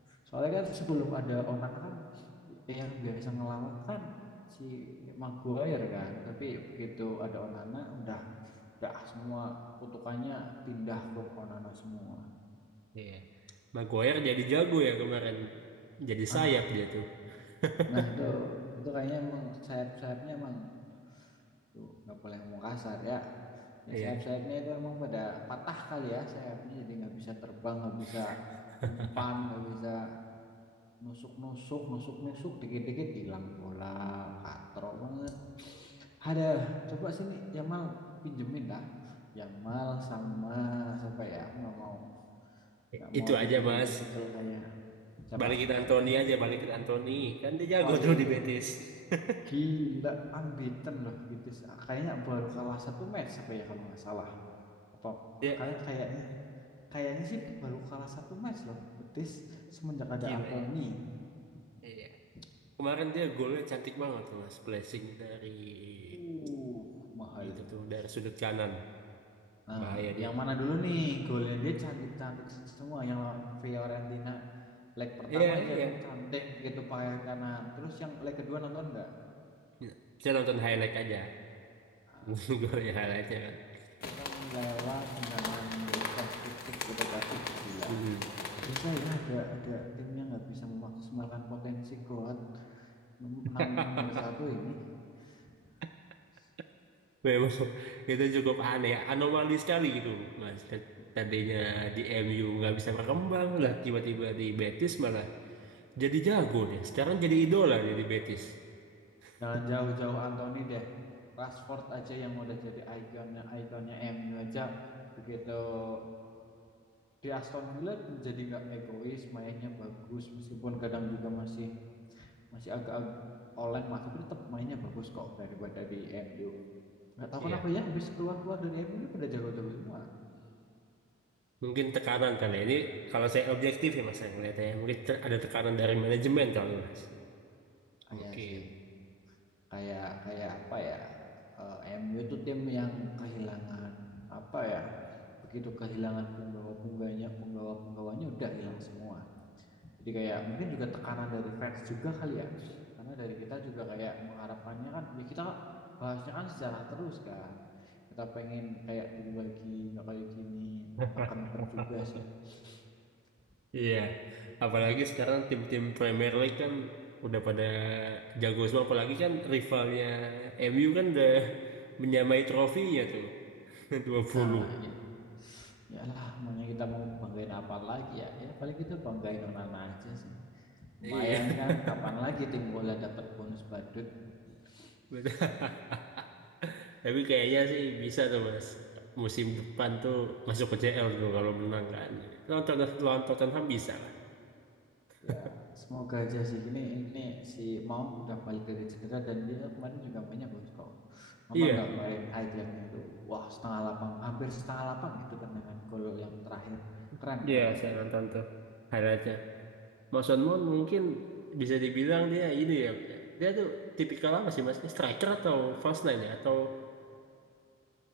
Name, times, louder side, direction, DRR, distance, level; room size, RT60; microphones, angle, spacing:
voice 1, 0.1-4.2 4.6-12.3 16.3-16.7 17.9-20.7 21.1-21.3 21.7-28.4 28.8-30.2 31.0-37.9 38.2-42.1 43.0-44.8 45.2-45.6 47.8-48.4 49.5-54.4 55.0-55.2 55.6-56.3 56.9-58.8 59.1-61.0 61.5-61.6 62.3-62.5 66.1-66.9 67.1-67.7 67.9-68.1 69.7-74.7 75.0-79.1 82.1-82.4 82.8-82.9 84.0-87.9 88.2-88.3 88.7-92.9 93.2-94.8 95.2-95.4 109.4-110.9 111.4-114.7 115.2-116.1 117.2-121.7 122.1-123.1 123.6-126.5 127.2-130.1 138.1-138.7 139.7-141.1 141.5-144.9 145.5-149.2 150.0-155.6 156.0-162.8 164.8-164.9 174.3-175.0 175.4-184.1 184.6-185.2 195.2-207.9, left 1 dB, 20° left, 3 dB, 0.6 m, -39 dB
voice 2, 13.7-15.5 16.0-18.0 23.9-24.2 28.1-28.4 28.8-29.1 43.1-44.0 45.4-49.4 55.4-55.6 60.3-60.6 61.8-62.1 62.8-66.2 67.4-68.8 69.7-70.3 75.3-75.9 79.8-79.9 80.2-81.3 82.3-83.6 84.1-84.2 87.9-88.2 93.6-94.2 97.2-100.8 101.2-105.3 105.6-108.5 109.2-109.3 127.4-127.6 131.6-137.1 138.1-138.6 161.0-161.3 161.8-161.9 163.7-166.9 167.2-173.3 173.7-174.7 181.0-181.8 185.1-186.3 186.6-188.7 189.2-194.1 195.3-195.4 201.5-201.8 207.4-208.5 208.9-209.4 210.1-211.2 211.5-216.7, right 6 dB, 60° right, 5 dB, 0.3 m, -31 dB
sound 1, 84.0-89.1, left 3 dB, 45° left, 0.9 m, -39 dB
18.5 x 6.5 x 4.4 m, 2.5 s
head